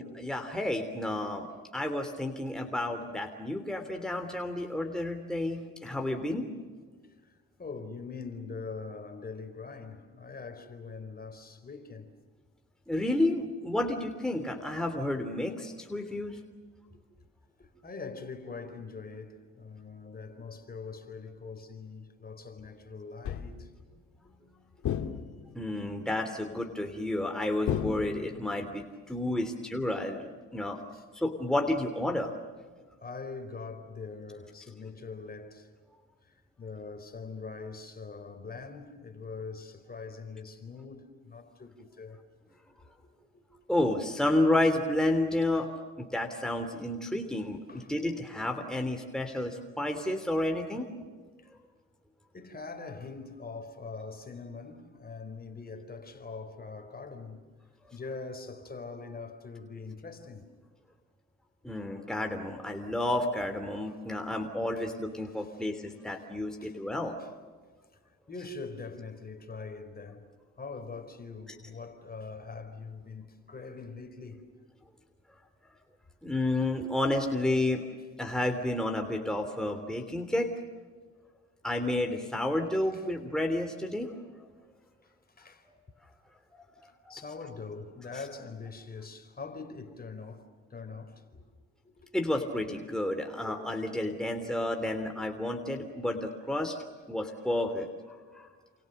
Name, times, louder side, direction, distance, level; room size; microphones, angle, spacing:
voice 1, 0.0-1.5 1.7-6.5 12.9-16.4 25.5-30.8 31.1-32.3 43.7-45.7 46.0-50.9 57.8-57.9 61.6-67.2 76.2-77.8 78.2-80.5 81.6-84.2 85.7-85.8 86.5-86.6 87.0-87.1 92.1-96.8 97.1-98.5, left 1 dB, ahead, 3.1 m, -31 dB
voice 2, 7.6-12.1 17.6-23.7 25.2-25.3 30.9-31.0 33.0-35.7 36.2-42.2 43.3-43.6 47.7-47.9 49.0-49.1 51.4-51.5 52.3-57.4 57.9-60.4 64.2-64.3 64.8-64.9 65.3-65.7 66.6-66.8 67.2-67.3 68.3-70.3 70.6-74.4 82.9-83.0 85.0-85.1 85.4-85.7 87.1-91.4 91.8-92.1, left 4 dB, 30° left, 4.3 m, -43 dB
sound 1, 23.3-23.8 24.8-25.6 27.7-28.6, left 9 dB, 75° left, 2.3 m, -34 dB
29.0 x 27.5 x 6.7 m
cardioid pair, 90°, 30 cm